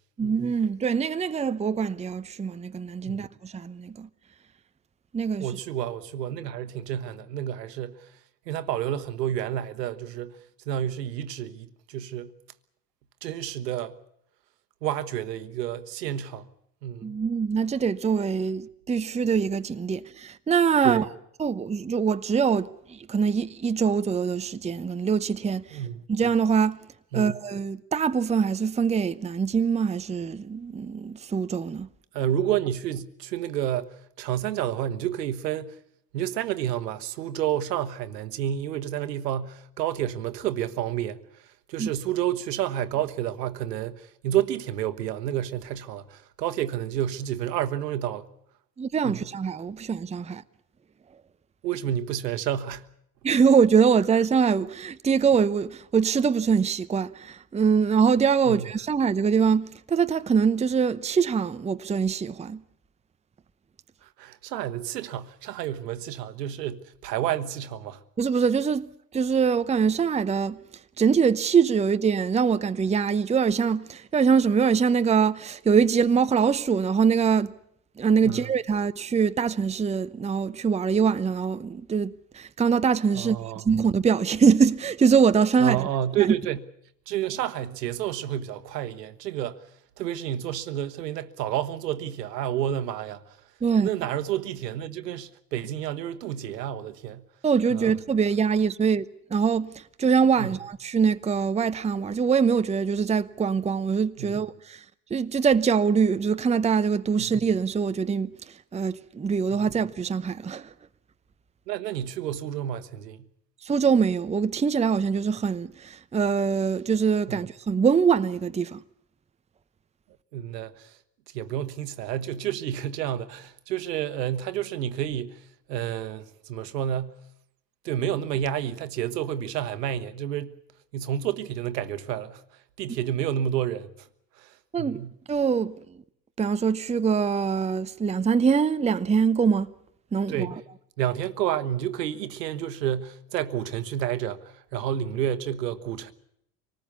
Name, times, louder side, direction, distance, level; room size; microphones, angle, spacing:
voice 1, 0.2-4.1 5.1-5.5 17.0-21.1 21.4-25.8 26.1-26.8 27.1-31.9 41.8-41.9 48.8-50.4 53.2-62.6 68.2-70.6 71.0-77.5 78.0-85.9 86.2-86.3 93.6-93.9 97.4-99.0 99.3-104.8 105.1-110.7 113.6-118.8 134.7-136.0 136.4-139.7 140.1-140.6, right 6 dB, 15° right, 0.8 m, -23 dB
voice 2, 5.4-8.1 8.5-10.4 10.7-12.3 13.2-14.0 14.8-16.5 16.8-17.2 20.8-21.1 25.7-26.0 27.1-27.4 32.1-35.8 36.1-41.2 41.7-48.3 49.0-49.3 51.6-52.9 58.4-58.7 64.0-68.0 78.2-78.5 83.1-83.6 85.6-86.6 87.1-89.6 90.0-93.4 93.8-97.2 97.7-97.9 100.4-100.5 104.2-104.3 107.2-107.3 111.7-113.3 117.3-117.4 120.3-121.0 121.3-125.4 125.7-127.2 127.8-130.5 130.9-132.4 132.8-134.1 134.4-135.1 140.3-140.6 141.0-146.1, right 11 dB, 75° right, 1.4 m, -30 dB
25.5 x 19.5 x 7.0 m
figure-of-eight pair, 70°, 50 cm